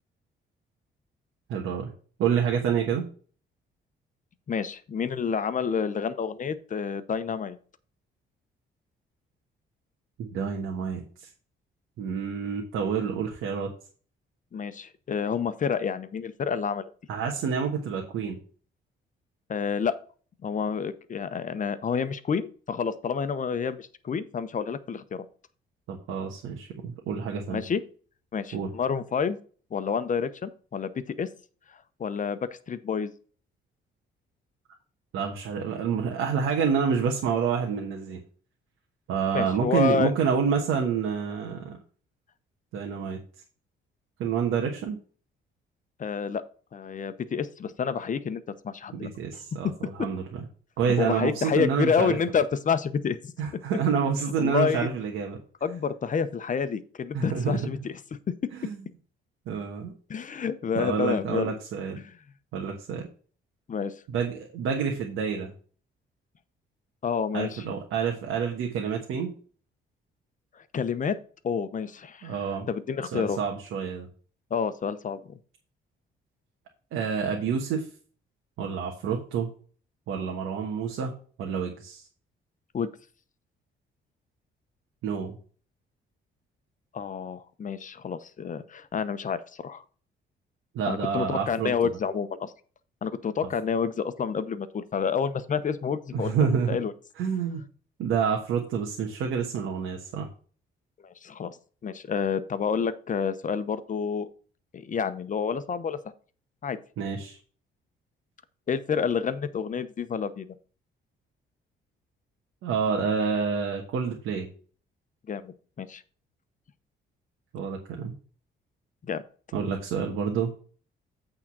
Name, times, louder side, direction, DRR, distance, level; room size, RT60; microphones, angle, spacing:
voice 1, 1.5-1.9 2.2-3.0 10.2-11.3 12.0-13.7 17.1-18.4 25.9-27.6 28.5-28.7 35.1-38.2 39.1-41.8 42.7-43.2 44.2-45.0 48.9-50.4 50.8-52.2 53.4-55.4 57.1-57.6 58.5-58.8 59.5-59.9 60.7-62.0 62.5-63.1 64.1-65.5 67.3-69.3 72.2-72.7 73.1-74.1 76.9-77.9 78.6-79.5 80.1-82.1 85.0-85.3 90.7-91.7 96.1-96.8 97.2-97.6 98.0-100.3 107.0-107.4 112.6-114.5 117.5-118.1 119.5-120.5, right 6 dB, 85° right, 1 dB, 1.3 m, -28 dB
voice 2, 4.5-7.6 14.5-16.8 19.5-19.9 20.4-25.3 27.5-27.8 28.3-29.4 29.7-31.3 32.0-33.1 39.3-40.1 46.0-46.4 46.7-49.4 51.0-53.3 54.4-54.9 55.6-58.0 60.1-61.5 62.0-62.1 63.7-63.9 67.0-67.7 70.6-71.2 71.4-73.4 74.5-75.4 82.7-82.9 86.9-89.8 90.8-92.5 93.0-96.9 101.0-101.6 101.8-104.3 104.7-106.0 106.6-106.8 108.7-110.5 115.3-116.0 119.0-119.2, left 6 dB, 40° left, 13 dB, 0.8 m, -29 dB
8.6 x 3.8 x 6.0 m, 0.41 s
cardioid pair, 90°, 20 cm